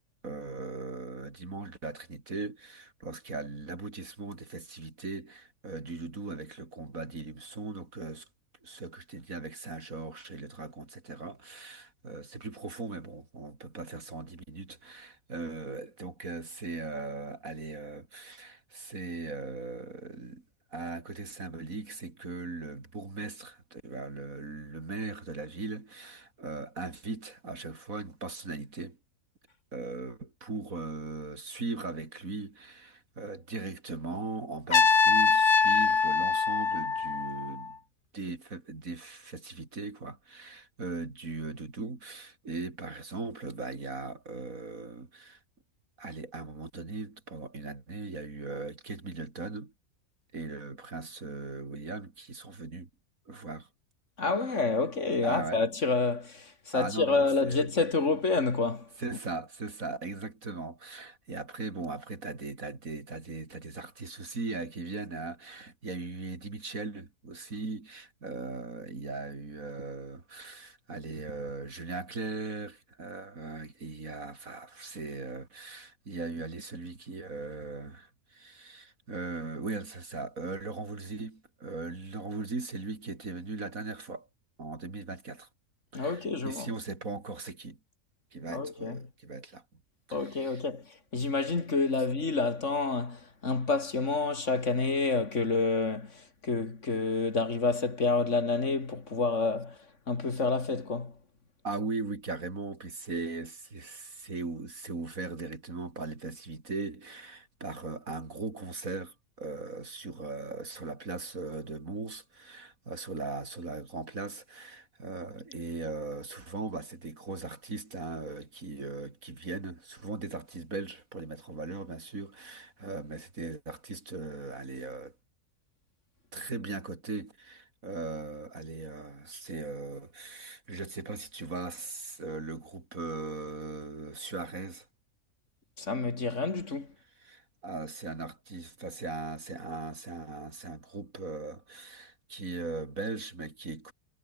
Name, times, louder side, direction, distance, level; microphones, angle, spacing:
voice 1, 0.2-8.3 8.6-20.4 20.7-29.0 29.7-37.8 38.1-45.4 46.0-49.7 50.3-52.9 53.3-53.7 55.2-55.6 56.7-57.7 59.0-84.3 84.6-85.5 85.9-87.8 88.3-89.6 90.1-90.6 91.9-92.0 101.6-125.2 126.3-134.9 137.2-143.9, right 3 dB, 85° right, 3.9 m, -39 dB
Trumpet, 34.7-37.7, left 5 dB, 40° left, 1.4 m, -24 dB
voice 2, 54.2-58.9 85.9-86.7 88.5-89.0 90.1-90.8 91.1-96.1 96.4-99.7 100.1-101.1 135.8-136.9, left 3 dB, 60° left, 3.0 m, -28 dB
omnidirectional pair, 1.4 m